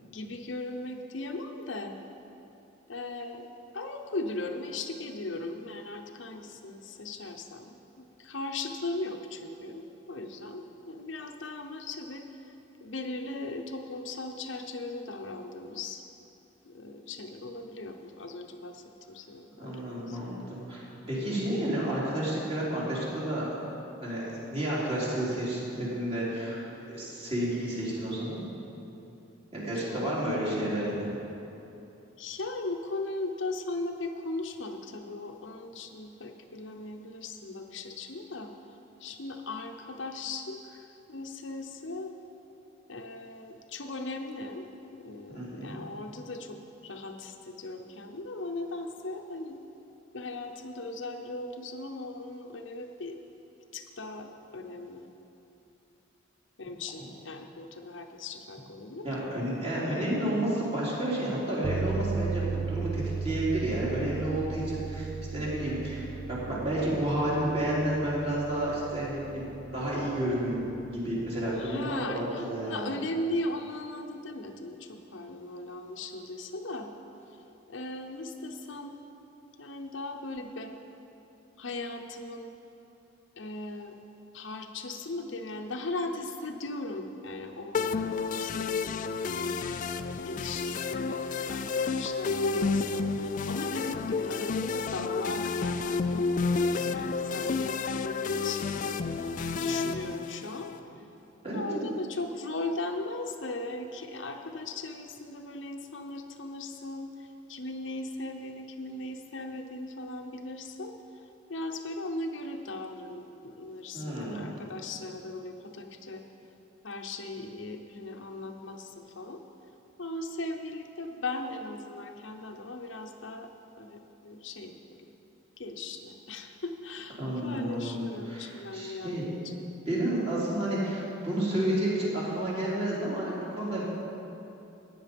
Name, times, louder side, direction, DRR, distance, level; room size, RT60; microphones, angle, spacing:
voice 1, 0.1-2.0 2.9-3.5 3.7-12.3 12.8-16.0 16.6-20.2 29.9-30.2 32.2-38.5 39.0-42.1 42.9-44.7 44.9-49.6 50.1-53.2 53.7-55.0 56.6-59.3 71.6-76.9 77.7-79.0 79.6-80.7 81.6-82.5 83.4-84.0 84.3-89.7 90.2-99.1 99.6-100.7 101.5-110.9 111.5-116.2 116.8-119.4 120.0-125.1 125.6-129.6, left 2 dB, 65° left, 4 dB, 0.8 m, -38 dB
voice 2, 19.6-23.6 24.0-26.6 26.9-28.4 29.5-31.1 45.3-45.8 59.0-70.6 70.9-72.9 99.5-100.0 101.4-101.9 113.9-114.6 127.2-129.2 129.8-133.8, right 1 dB, 30° right, -7 dB, 3.3 m, -31 dB
sound 1, 61.6-71.8, right 5 dB, 60° right, 0.7 m, -37 dB
sound 2, 87.7-100.8, left 4 dB, 40° left, 0.3 m, -30 dB
14.0 x 9.5 x 5.2 m, 2.9 s
head